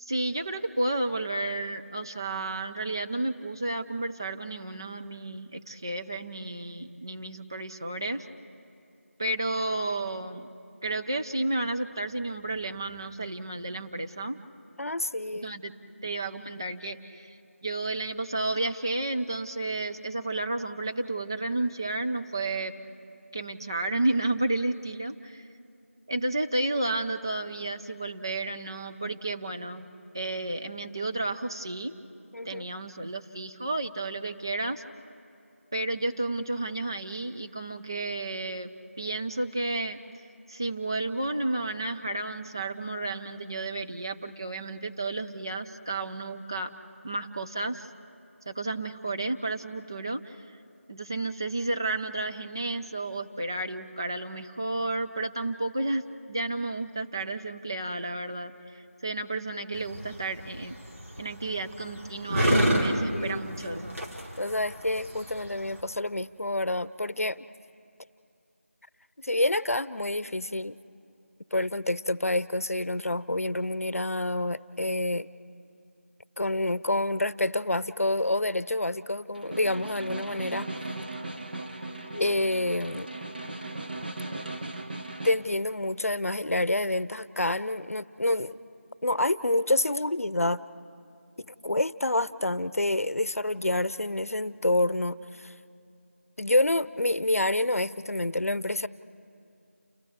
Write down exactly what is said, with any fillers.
Sí, yo creo que puedo devolver, o sea, en realidad no me puse a conversar con ninguno de mis ex jefes ni, ni mis supervisores, pero creo que sí me van a aceptar sin ningún problema, no salí mal de la empresa. Ah, sí. No, te, te iba a comentar que yo el año pasado viajé, entonces esa fue la razón por la que tuve que renunciar, no fue que me echaron ni nada por el estilo. Entonces estoy dudando todavía si volver o no, porque bueno, eh, en mi antiguo trabajo sí, Ujú. tenía un sueldo fijo y todo lo que quieras, pero yo estuve muchos años ahí y como que pienso que si vuelvo no me van a dejar avanzar como realmente yo debería, porque obviamente todos los días cada uno busca más cosas, o sea, cosas mejores para su futuro. Entonces no sé si cerrarme otra vez en eso o esperar y buscar algo mejor, pero tampoco ya, ya no me gusta estar desempleada, la verdad. Soy una persona que le gusta estar en, en actividad continua y me desespera mucho eso. O sea, es que justamente a mí me pasó lo mismo, ¿verdad? Porque si bien acá es muy difícil por el contexto país conseguir un trabajo bien remunerado, eh, con, con respetos básicos o derechos básicos, como, digamos de alguna manera, eh, te entiendo mucho. Además el área de ventas acá no, no, no, no hay mucha seguridad y cuesta bastante desarrollarse en ese entorno. Yo no, mi, mi área no es justamente la empresa.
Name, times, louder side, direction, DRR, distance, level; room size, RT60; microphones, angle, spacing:
voice 1, 0.0-8.3 9.2-10.5 10.8-14.4 15.4-15.7 16.0-22.7 23.3-25.4 26.1-29.9 30.1-31.9 32.4-34.8 35.7-38.7 39.0-40.0 40.5-46.7 47.0-47.9 48.5-50.4 50.9-60.8 61.2-64.0, right 2 dB, 15° right, 6 dB, 0.4 m, -32 dB
voice 2, 14.8-15.5 32.3-32.7 63.1-63.4 63.7-63.8 64.4-67.4 69.2-70.8 71.5-75.3 76.4-80.7 82.1-83.1 85.2-88.6 89.0-90.6 91.4-95.5 96.4-98.9, left 1 dB, 85° left, 17 dB, 0.7 m, -28 dB
sound 1, 59.7-65.8, equal, 85° right, 4.5 m, -29 dB
Snare drum, 79.3-85.5, right 2 dB, 40° right, 1.1 m, -38 dB
29.5 x 27.5 x 3.6 m, 2.6 s
figure-of-eight pair, 170°, 8 cm